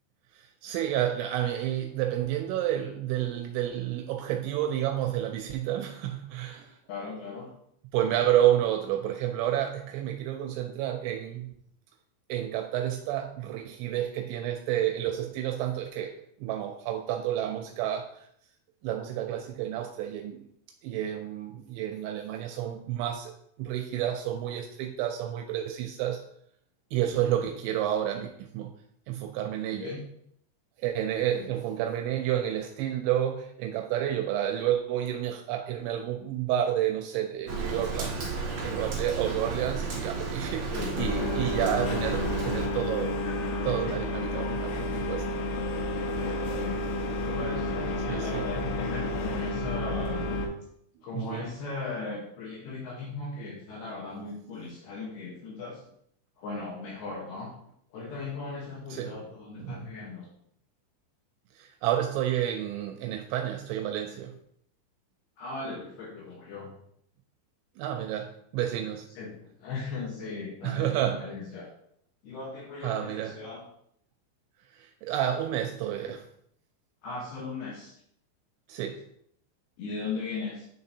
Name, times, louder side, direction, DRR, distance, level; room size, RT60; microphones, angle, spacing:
voice 1, 0.3-6.8 7.9-11.5 12.3-18.1 18.8-20.5 20.8-23.3 23.6-26.2 26.9-28.7 29.1-29.9 30.8-43.2 43.6-45.4 48.1-48.5 51.1-51.5 58.9-59.1 59.6-59.8 61.6-64.4 67.8-69.1 70.6-71.2 72.8-73.4 74.7-76.3 78.7-79.0, right 11 dB, 85° right, 4 dB, 2.7 m, -30 dB
voice 2, 6.9-7.5 29.6-30.0 31.3-31.5 39.4-39.5 40.7-41.0 46.5-46.8 47.2-50.2 51.0-55.8 56.4-57.5 57.9-60.3 65.4-66.7 69.2-71.7 72.2-73.6 77.0-77.9 79.8-80.7, left 3 dB, 70° left, -4 dB, 2.7 m, -38 dB
Rain, 37.5-42.7, right 4 dB, 60° right, 1.5 m, -33 dB
sound 1, 41.0-50.5, left 1 dB, 90° left, 3.5 m, -31 dB
10.5 x 3.7 x 2.7 m, 0.70 s
omnidirectional pair, 5.7 m